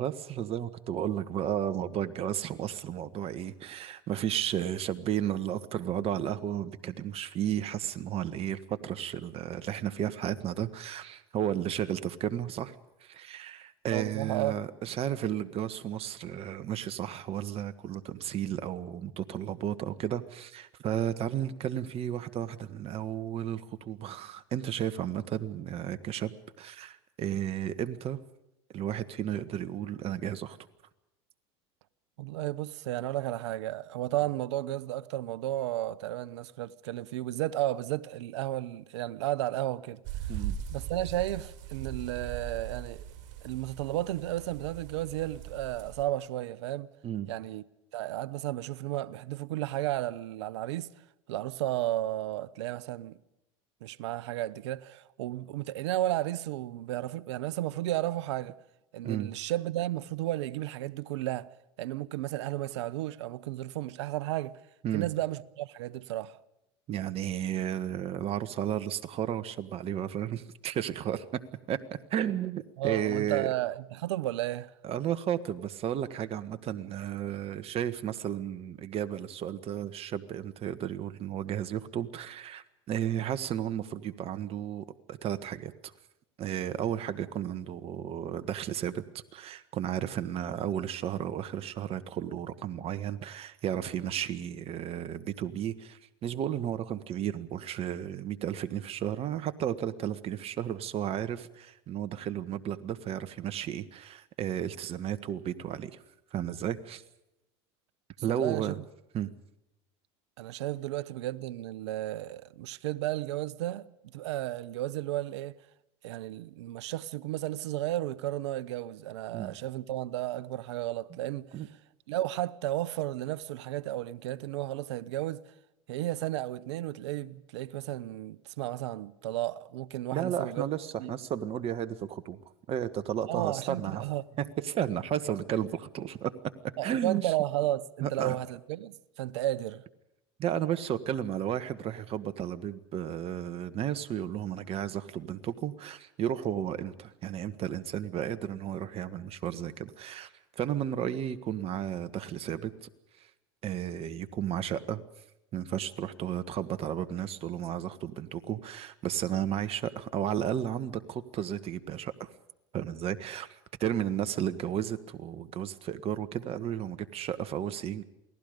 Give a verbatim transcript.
بس فزي ما كنت بقول لك بقى موضوع الجواز في مصر موضوع ايه. مفيش شابين ولا اكتر بيقعدوا على القهوه ما بيتكلموش فيه. حاسس ان هو الايه الفتره الش- اللي احنا فيها في حياتنا ده هو اللي شاغل تفكيرنا، صح؟ ربنا اه آه مش عارف الجواز في مصر آه، ماشي صح ولا كله تمثيل او متطلبات او كده. فتعال نتكلم فيه واحده واحده من اول الخطوبه. انت شايف عامه آه، كشاب، آه، امتى الواحد فينا يقدر يقول انا جاهز اخطب؟ والله بص، يعني اقول لك على حاجه. هو طبعا موضوع الجواز ده اكتر موضوع تقريبا الناس كلها بتتكلم فيه، وبالذات اه بالذات القهوه ال- يعني القعده على القهوه وكده. بس انا شايف ان ال يعني المتطلبات اللي بتبقى مثلا بتاعه الجواز هي اللي بتبقى صعبه شويه، فاهم؟ مم. يعني ساعات مثلا بشوف ان هم بيحدفوا كل حاجه على ال- على العريس. العروسه تلاقيها مثلا مش معاها حاجه قد كده، وب- ومتقلين ولا عريس وبيعرفوا. يعني مثلا المفروض يعرفوا حاجه ان مم. الشاب ده المفروض هو اللي يجيب الحاجات دي كلها، لان ممكن مثلا اهله ما يساعدوش او ممكن ظروفهم مش احسن حاجه. في ناس مم. بقى مش بتعرف الحاجات دي بصراحه. يعني آه، العروس على الاستخارة والشاب عليه بقى، فاهم؟ كشخار. اه، وانت إيه. انت خاطب ولا ايه؟ أنا خاطب، بس أقول لك حاجة عامة. آه، شايف مثلا إجابة للسؤال ده، الشاب إمتى يقدر يقول إن هو جاهز يخطب؟ إيه، حاسس إن هو المفروض يبقى عنده ثلاث حاجات. إيه، أول حاجة يكون عنده دخل ثابت، يكون عارف إن أول الشهر أو آخر الشهر هيدخل له رقم معين يعرف يمشي آه، بيته بيه. مش بقول إن هو رقم كبير، مبقولش مية ألف جنيه في الشهر، حتى لو تلات آلاف جنيه في الشهر، بس هو عارف إن هو داخله المبلغ ده فيعرف يمشي إيه آه، التزاماته وبيته عليه. فاهم إزاي؟ بس والله انا لو شايف هم. انا شايف دلوقتي بجد ان ال- مشكله بقى الجواز ده بتبقى الجواز اللي هو الايه. يعني لما الشخص يكون مثلا لسه صغير ويقرر ان هو يتجوز، انا شايف ان طبعا ده اكبر حاجه غلط. لان لو حتى وفر لنفسه الحاجات او الامكانيات ان هو خلاص هيتجوز، هي سنه او اتنين وتلاقي تلاقيك مثلا تسمع مثلا عن طلاق. ممكن واحد لا لا، لسه احنا متجوز لسه احنا جديد. لسه بنقول يا هادي في الخطوبة. ايه انت طلقتها؟ اه، عشان استنى يا كده عم. اه استنى، احنا لسه بنتكلم في الخطوبة. اه اللي هو انت لو خلاص انت لو هتتجوز فانت قادر. لا، انا بس بتكلم على واحد رايح يخبط على بيب آه، ناس ويقول لهم انا جاي عايز اخطب بنتكم. يروحوا هو امتى؟ يعني امتى الانسان يبقى قادر ان هو يروح يعمل مشوار زي كده؟ فانا من رايي يكون معاه دخل ثابت، آه، يكون معاه شقة. ما ينفعش تروح تخبط على باب ناس تقول لهم انا عايز اخطب بنتكم بس انا معيش شقة، او على الاقل عندك خطة ازاي تجيب بيها شقة. فاهم ازاي؟ كتير من الناس اللي اتجوزت واتجوزت في ايجار وكده قالوا لي لو ما جبتش شقة في اول سنين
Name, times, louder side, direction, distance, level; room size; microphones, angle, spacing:
voice 1, 0.0-12.7 13.0-26.3 26.6-28.2 28.7-30.6 40.3-40.6 47.0-47.3 59.0-59.3 64.8-65.1 66.9-71.4 71.7-71.8 72.1-73.5 74.8-85.7 86.4-89.0 89.3-106.0 106.3-107.0 108.2-108.8 109.1-109.3 119.3-119.5 121.5-121.7 130.1-132.4 132.7-134.1 134.4-136.3 136.6-137.3 138.0-138.4 140.4-152.9 153.2-153.3 153.6-155.0 155.5-162.3 162.7-168.0, right 10 dB, 45° right, 1.5 m, -33 dB
voice 2, 13.9-14.5 32.2-40.4 40.7-43.0 43.4-46.9 47.3-47.6 47.9-50.9 51.3-53.2 53.8-58.5 58.9-61.5 61.8-64.6 64.9-66.4 72.8-74.7 108.3-108.8 110.4-115.6 116.0-121.6 122.1-125.4 125.9-130.7 131.0-131.1 133.3-134.2 136.8-139.8, right 15 dB, 85° right, 0.9 m, -33 dB
sound 1, 40.0-46.0, right 9 dB, 60° right, 5.8 m, -40 dB
28.5 x 19.0 x 5.3 m
supercardioid pair, 100°, 14 cm